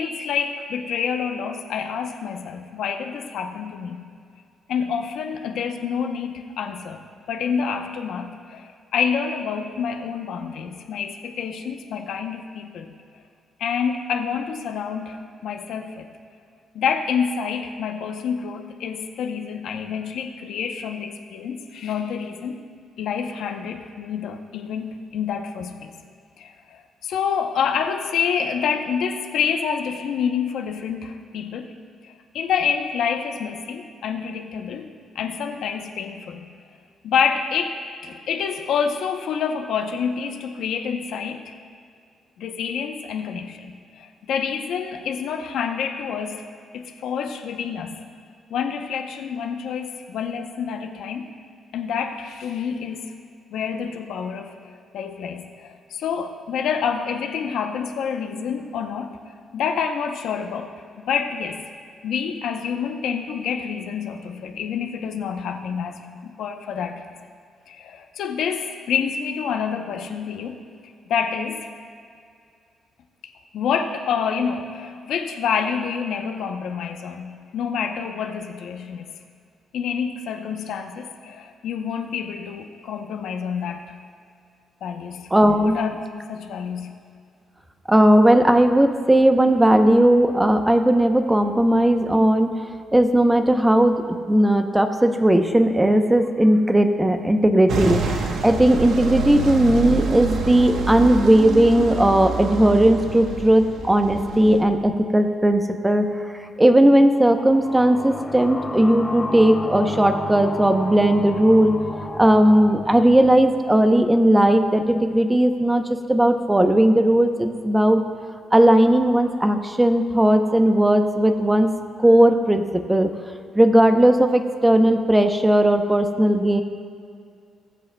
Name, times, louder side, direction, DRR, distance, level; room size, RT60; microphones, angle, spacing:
voice 1, 0.0-4.0 4.7-7.0 7.3-12.9 13.6-16.1 16.7-22.6 23.0-25.9 26.4-31.7 32.0-36.4 37.0-41.5 42.4-46.4 46.7-48.0 48.5-51.3 51.7-53.1 53.5-59.2 59.5-60.7 61.0-61.6 62.0-67.0 67.7-70.6 71.1-71.7 73.2-79.0 79.7-83.8 84.8-85.3 85.6-86.0 86.3-86.9, left 7 dB, 80° left, 5 dB, 0.7 m, -27 dB
voice 2, 85.3-85.8 87.9-92.5 92.9-106.1 106.6-111.8 112.2-118.0 118.5-121.7 122.0-123.1 123.5-126.6, right 1 dB, 10° right, 6 dB, 0.7 m, -17 dB
sound 1, 97.7-104.6, right 4 dB, 75° right, 1.0 m, -27 dB
sound 2, 107.0-114.4, left 2 dB, 20° left, 0.7 m, -33 dB
19.5 x 8.2 x 2.2 m, 2.3 s
cardioid pair, 105°, 0 cm